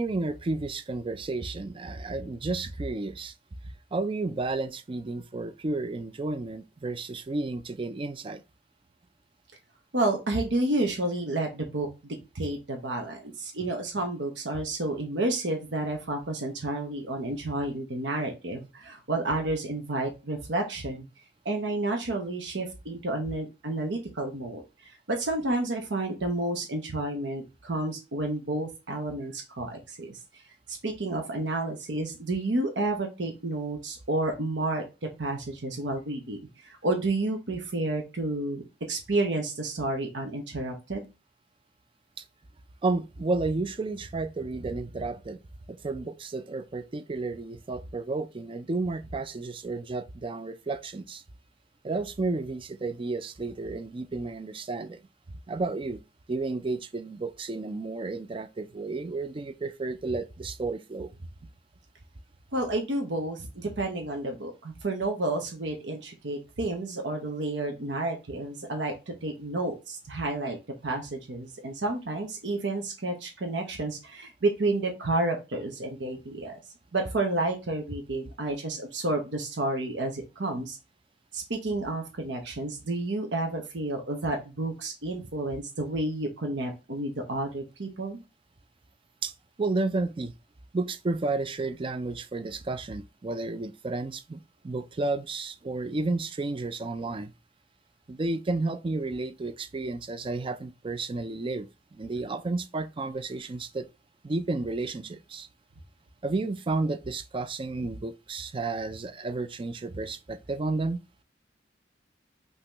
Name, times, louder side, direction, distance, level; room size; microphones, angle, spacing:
voice 1, 0.0-3.3 3.9-8.4 42.8-45.4 45.7-51.2 51.8-55.0 55.5-56.0 56.3-61.1 89.2-89.3 89.6-90.3 90.7-97.3 98.1-101.7 102.0-103.9 104.2-105.5 106.2-111.0, right 3 dB, 30° right, 0.4 m, -32 dB
voice 2, 9.9-21.1 21.4-24.6 25.1-30.2 30.7-34.8 35.2-38.6 38.9-41.1 62.5-70.6 70.8-76.6 76.9-80.8 81.3-88.2, right 2 dB, 80° right, 1.0 m, -30 dB
5.5 x 3.0 x 3.0 m
head